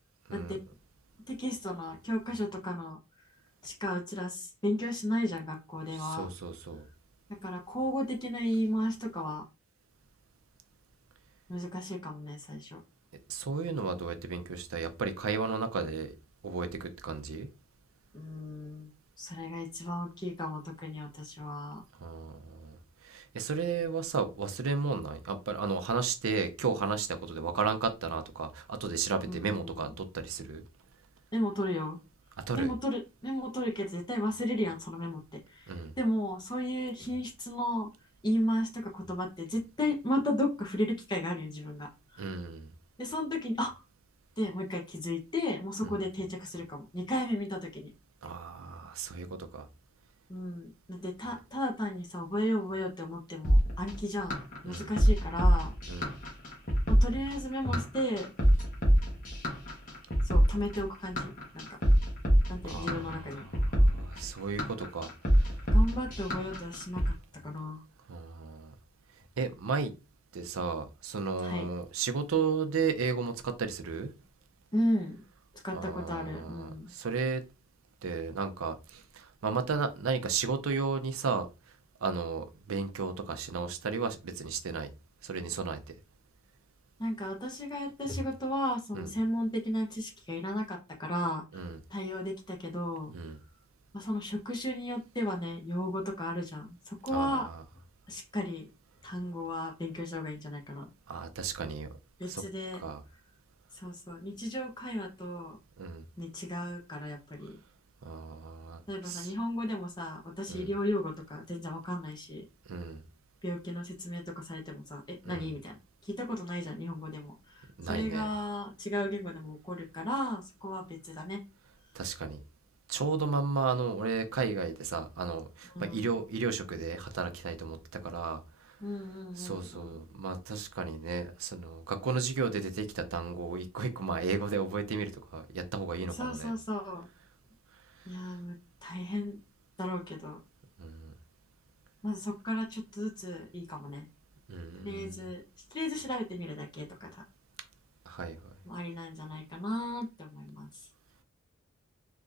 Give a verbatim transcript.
だって、テキストの教科書とかのしかうちら勉強しないじゃん、学校では。そうそうそう。だから口語的な言い回しとかは難しいかもね、最初。そういうのはどうやって勉強した？やっぱり会話の中で覚えていくって感じ？うーん、それが一番大きいかも、特に私は。え、それはさ、忘れんもんない？やっぱりあの話して今日話したことで分からんかったなとか、後で調べてメモとか取ったりする？メモ取るよ。あ、取メる。モ取る、メモ取るけど絶対忘れるやん、そのメモって。うん。でも、そういう品質の言い回しとか言葉って絶対またどっか触れる機会があるよ、自分が。うん。で、その時に、あっでもう一回気づいて、もうそこで定着するかも。にかいめ見た時に。ああ、そういうことか。うん。だってた、ただ単にさ、覚えよう覚えようって思っても暗記じゃん。難しいから、もうとりあえずメモして、そう、貯めておく感じ。なんか、なんていうの、自分の中に。ああ、そういうことか。頑張って覚えようとはしなかったかな。あーえ、舞ってさ、そはい。の仕事で英語も使ったりする？うん。使ったことある。うああ、ん。それってなんか、まあ、またな何か仕事用にさ、あの勉強とかし直したりは別にしてない。それに備えて。なんか私がやった仕事は、そのうん専門的な知識がいらなかったからうん対応できたけど、うんまあ、その職種によってはね、用語とかあるじゃん。そこはあしっかり単語は勉強した方がいいんじゃないかな。ああー確かに。そっ別で、か。そうそう、日常会話とうんね、違うからやっぱり。あ例えばさ、日本語でもさ、私医療用語とか全然わかんないし、ーうん病気の説明とかされてもさ、え、う何んみたいな。聞いたことないじゃん、日本語でも。そないれね。が違う言語でも起こるから、そこは別だね。確かに。ちょうどまんまあの俺海外でさ、あの、うまあ、医ん。療医療職で働きたいと思ってたから、うんうんそうそう、まあ確かにね、その学校の授業で出てきた単語を一個一個まあ英語で覚えてみるとかやった方がいいのかそうもそうね。そう。いやー、もう大変だろうけど、うんまずそこからちょっとずついいかもね。うんうとりあえんず、とりあえず調べてみるだけとかだはいはい。もありなんじゃないかなーって思います。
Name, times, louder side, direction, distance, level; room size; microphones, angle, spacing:
voice 1, 1.3-3.0 3.6-6.3 7.3-9.4 11.5-12.8 18.1-18.9 19.2-21.8 29.2-29.9 31.3-32.0 32.6-35.2 35.5-35.7 36.0-37.9 38.2-41.9 42.1-42.2 43.0-43.7 44.4-47.9 50.3-54.4 54.6-55.7 56.9-58.3 60.2-61.7 62.5-63.4 65.7-67.0 67.4-67.8 71.4-71.7 74.7-75.2 75.6-76.9 87.0-91.6 91.9-93.1 93.9-97.5 98.1-98.7 99.0-100.9 102.2-102.8 103.8-105.6 106.2-107.6 108.9-112.4 113.4-115.8 116.0-121.4 125.7-126.1 128.8-130.0 136.1-137.1 138.1-138.6 138.8-139.4 139.8-140.4 142.0-144.1 144.8-145.4 145.7-147.2 148.6-150.7, left 1 dB, 20° left, 0.8 m, -34 dB
voice 2, 5.9-6.8 13.3-16.1 16.4-17.5 22.0-30.6 32.4-32.7 35.7-36.0 42.2-42.7 45.8-46.0 48.2-49.3 49.5-49.6 54.6-54.9 55.9-56.1 62.6-65.1 65.4-65.5 68.1-68.7 69.4-69.9 70.3-74.1 75.7-77.4 78.0-81.5 82.0-84.9 85.2-85.8 88.9-89.1 91.5-91.8 93.1-93.4 97.1-97.6 100.8-101.9 102.2-102.4 102.8-103.0 105.8-106.0 108.0-109.3 110.5-110.7 112.7-113.0 115.2-115.5 117.8-118.3 121.9-122.4 122.9-127.8 128.0-128.4 129.4-136.5 138.2-138.3 140.8-141.1 144.5-145.3 148.1-148.5, right 5 dB, 90° right, 0.5 m, -34 dB
sound 1, 53.4-67.1, equal, 40° left, 1.1 m, -25 dB
3.8 x 2.9 x 2.4 m
head